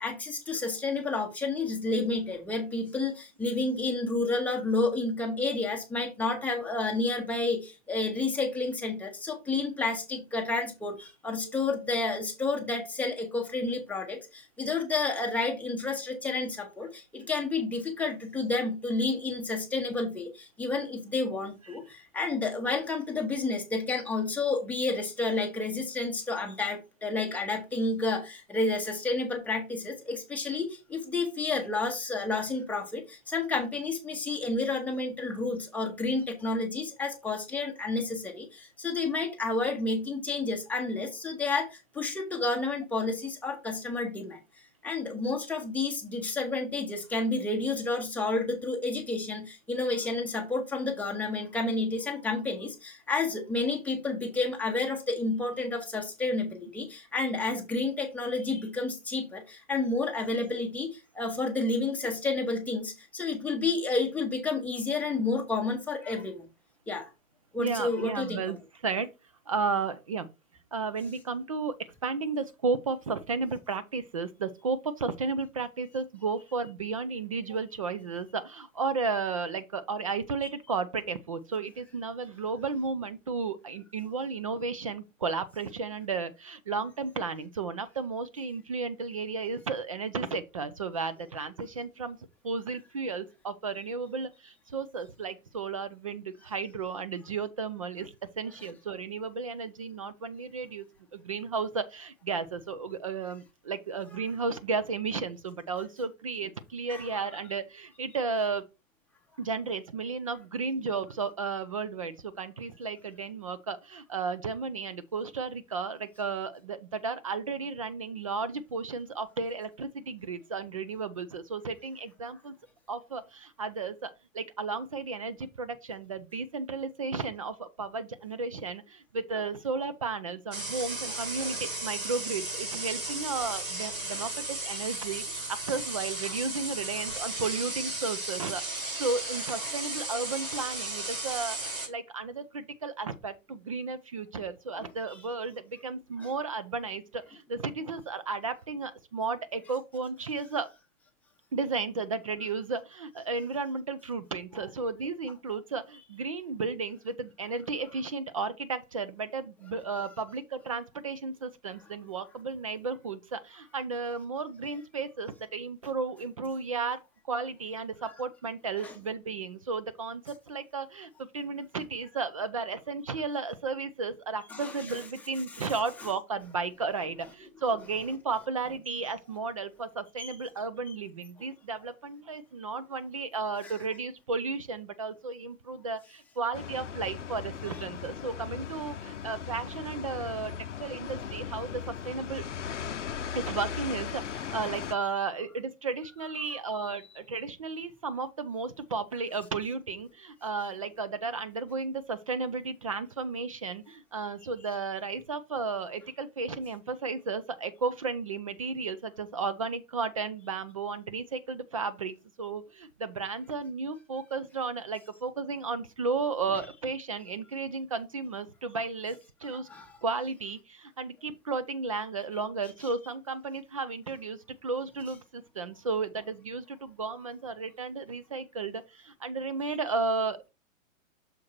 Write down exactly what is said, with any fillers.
access to sustainable option is limited, where people living in rural or low income areas might not have uh, nearby uh, recycling centers. So clean plastic uh, transport or store the store that sell eco-friendly products without the uh, right infrastructure and support, it can be difficult to them to live in sustainable way even if they want to. And uh, while come to the business, there can also be a rest- like resistance to adapt like adapting uh, re- sustainable practices, especially if they fear loss uh, loss in profit. Some companies may see environmental rules or green technologies as costly and unnecessary, so they might avoid making changes unless so they are pushed to government policies or customer demand. And most of these disadvantages can be reduced or solved through education, innovation, and support from the government, communities, and companies. As many people became aware of the importance of sustainability, and as green technology becomes cheaper and more availability uh, for the living sustainable things, so it will be uh, it will become easier and more common for everyone. Yeah, what's Yeah, your, what do yeah, you think well about? said. Uh, yeah. Uh, when we come to expanding the scope of sustainable practices, the scope of sustainable practices go for beyond individual choices uh, or uh, like uh, or isolated corporate efforts. So it is now a global movement to in- involve innovation, collaboration, and uh, long-term planning. So one of the most influential area is uh, energy sector. So where the transition from fossil fuels of a renewable sources like solar, wind, hydro, and geothermal is essential. So renewable energy not only reduce greenhouse uh, gases, so um, like uh, greenhouse gas emissions, so but also creates clear air and uh, it uh, generates millions of green jobs uh, uh, worldwide. So countries like uh, Denmark, uh, uh, Germany, and Costa Rica, like uh, th- that are already running large portions of their electricity grids on renewables. So setting examples of uh, others, uh, like alongside energy production, the decentralization of power generation with uh, solar panels on homes and community microgrids is helping uh, de- democratize energy access while reducing reliance on polluting sources. So in sustainable urban planning, it is a like another critical aspect to greener future. So as the world becomes more urbanized, the citizens are adapting a smart, eco-conscious uh, designs uh, that reduce uh, environmental footprints. Uh, So these includes uh, green buildings with energy efficient architecture, better b- uh, public uh, transportation systems, then walkable neighborhoods, uh, and uh, more green spaces that improve improve air quality and support mental well-being. So the concepts like uh, fifteen minute cities uh, uh, where essential uh, services are accessible within short walk or bike ride, so gaining popularity as model for sustainable urban living. This development is not only uh, to reduce pollution but also improve the quality of life for residents. So coming to uh, fashion and uh, textile industry, how the sustainable is working is uh, like uh, it is traditionally uh, traditionally some of the most popular uh, polluting uh, like uh, that are undergoing the sustainability transformation. Uh, so the rise of uh, ethical fashion emphasizes eco-friendly materials such as organic cotton, bamboo, and recycled fabrics. So the brands are new focused on like uh, focusing on slow uh, fashion, encouraging consumers to buy less, choose quality, and keep clothing longer. longer. So some companies have introduced closed loop systems, so that is used to garments are returned, recycled, and remade uh,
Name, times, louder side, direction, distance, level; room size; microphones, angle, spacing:
voice 1, 0.0-44.4 44.8-66.4 66.9-67.1 67.5-68.4 106.9-107.0 129.3-129.4 134.7-134.8 144.7-144.9 146.2-146.3 168.8-168.9 174.5-174.7 175.5-175.7 180.2-180.4 183.6-183.7 196.8-196.9 219.7-219.9, left 3 dB, 5° left, 0.9 m, -30 dB
voice 2, 67.6-68.6 68.8-69.1 69.5-70.3 70.7-71.7 72.0-92.2 92.4-100.8 101.1-108.6 109.4-122.5 122.9-141.6 141.9-150.7 151.5-167.0 167.3-190.5 190.8-192.4 193.3-219.7 220.0-230.5, right 4 dB, 25° right, 0.4 m, -33 dB
sound 1, 130.5-141.9, right 2 dB, 85° right, 2.5 m, -35 dB
sound 2, 186.5-194.9, left 8 dB, 60° left, 0.7 m, -38 dB
6.5 x 4.6 x 4.3 m
figure-of-eight pair, 120°, 41 cm